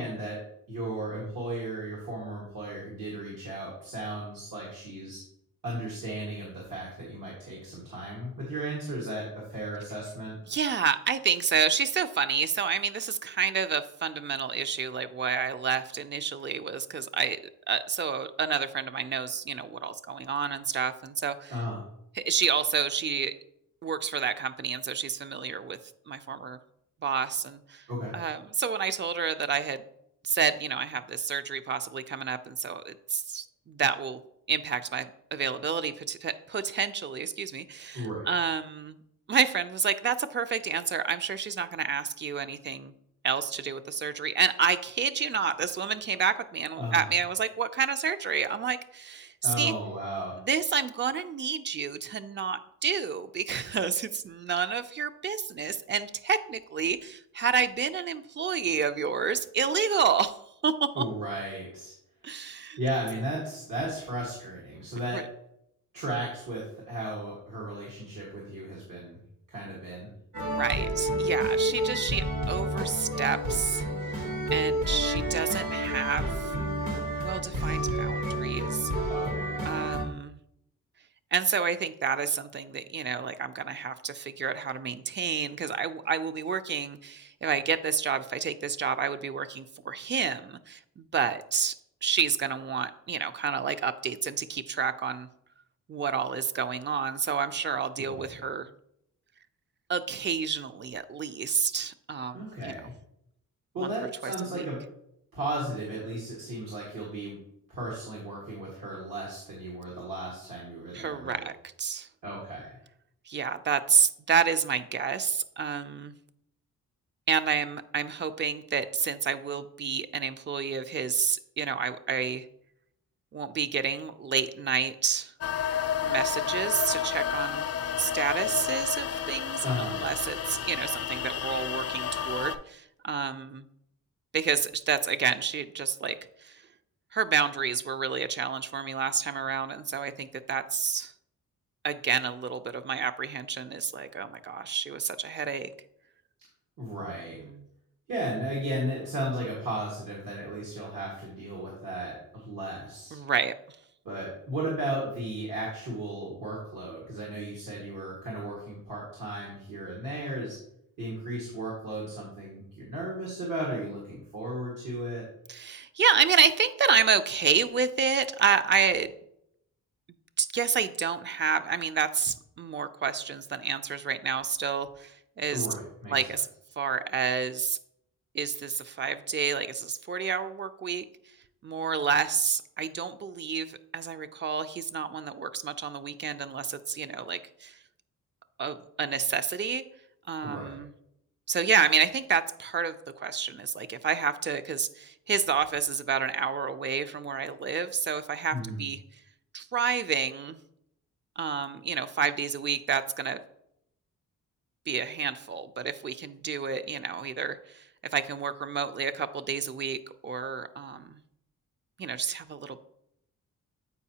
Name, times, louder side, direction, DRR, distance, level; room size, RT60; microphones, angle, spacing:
voice 1, 0.0-5.2 5.6-10.4 21.5-21.8 27.9-28.2 37.9-38.3 46.8-47.0 49.4-50.4 61.0-61.9 62.8-65.3 65.9-69.2 69.5-70.1 79.1-79.6 98.0-98.4 102.3-102.9 103.7-104.8 105.3-107.4 107.7-111.5 112.2-112.8 129.6-130.0 146.8-147.4 148.1-153.2 154.1-160.6 161.0-165.3 175.5-176.3 190.4-190.8 198.5-198.8, right 1 dB, 80° right, -5 dB, 1.7 m, -35 dB
voice 2, 10.5-17.4 17.7-21.5 22.2-23.3 23.8-25.8 26.1-26.6 27.0-27.8 28.1-29.8 30.2-34.2 34.5-39.0 39.3-42.9 43.2-49.7 50.5-60.4 60.6-61.0 62.2-62.8 65.1-65.2 70.4-73.8 74.5-76.5 77.2-78.9 79.6-80.4 81.3-91.7 92.0-95.3 95.9-98.7 99.9-102.7 103.8-103.9 104.2-104.7 110.9-111.5 111.8-112.1 113.3-116.1 117.3-122.5 123.3-125.3 126.0-127.7 128.0-129.7 130.0-133.7 134.3-136.2 136.4-136.5 137.1-141.1 141.8-145.7 147.5-147.6 153.1-153.5 165.5-169.1 170.4-175.7 176.1-176.5 176.8-177.8 178.3-181.0 181.6-187.7 188.6-189.8 190.3-190.9 191.5-199.0 199.5-200.6 201.4-203.4 204.9-207.8 208.1-210.0 210.2-211.2 212.0-212.8, right 6 dB, 35° right, 12 dB, 0.4 m, -29 dB
sound 1, 70.3-80.0, right 1 dB, 65° right, 1.4 m, -30 dB
sound 2, 125.4-132.6, left 9 dB, 50° left, 0.5 m, -31 dB
8.1 x 4.7 x 2.8 m, 0.76 s
cardioid pair, 90°, 32 cm